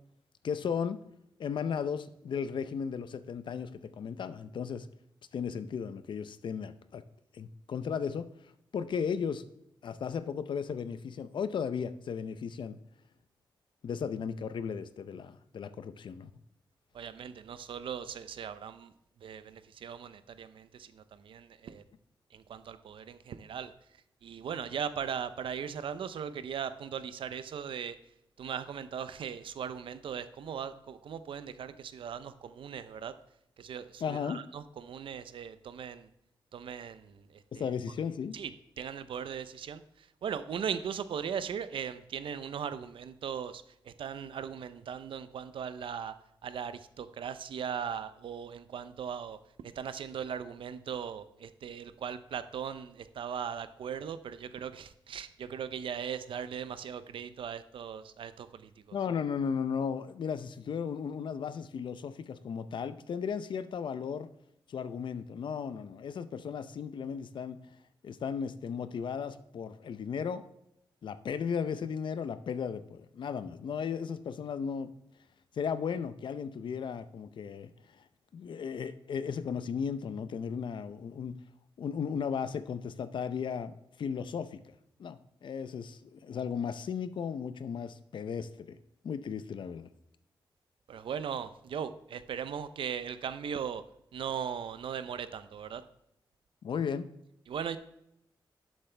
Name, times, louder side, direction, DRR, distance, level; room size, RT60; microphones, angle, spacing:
voice 1, 0.4-1.0 1.4-4.9 5.3-7.0 7.3-8.3 8.7-9.4 9.8-12.8 13.8-16.3 34.0-34.4 37.5-38.3 58.9-64.3 64.7-67.6 68.0-70.5 71.0-74.9 75.5-78.0 78.3-81.4 81.8-84.6 85.0-88.8 89.0-89.9 96.6-97.1, left 6 dB, 65° left, 13 dB, 0.6 m, -35 dB
voice 2, 16.9-21.8 22.3-28.0 28.4-33.1 33.6-36.1 36.5-37.7 38.3-38.5 38.8-46.1 46.4-59.0 90.9-93.8 94.1-95.8 97.5-97.8, right 7 dB, 80° right, 12 dB, 0.6 m, -39 dB
11.5 x 7.5 x 3.3 m, 0.79 s
wide cardioid pair, 125°, 9 cm